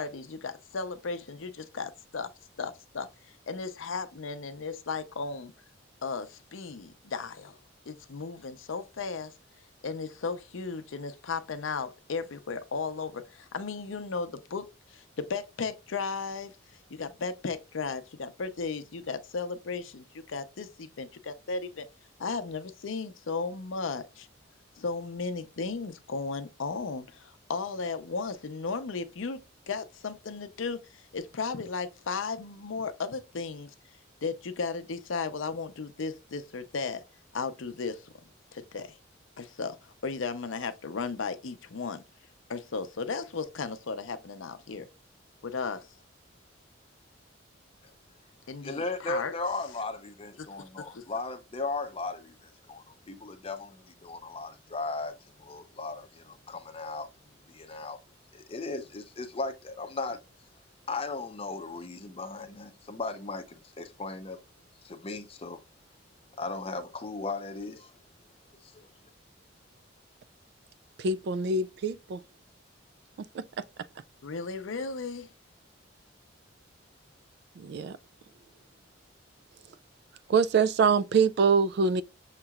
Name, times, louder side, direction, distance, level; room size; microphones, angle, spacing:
voice 1, 0.0-2.3 2.6-5.5 6.0-7.6 7.9-9.3 9.8-16.6 16.9-21.9 22.2-24.3 24.8-33.7 34.2-37.0 37.3-38.1 38.5-39.0 39.4-42.0 42.5-44.9 45.4-45.9 48.5-49.3 50.8-51.0 74.2-75.3, left 4 dB, 80° left, 0.6 m, -35 dB
voice 2, 48.6-57.1 57.5-58.0 58.3-60.2 60.9-64.4 64.8-65.6 66.4-67.9 68.6-68.9, left 3 dB, 30° left, 0.6 m, -36 dB
voice 3, 71.0-72.2 73.3-73.4 77.6-78.0 80.3-82.0, right 5 dB, 55° right, 0.3 m, -24 dB
6.5 x 2.9 x 2.3 m
head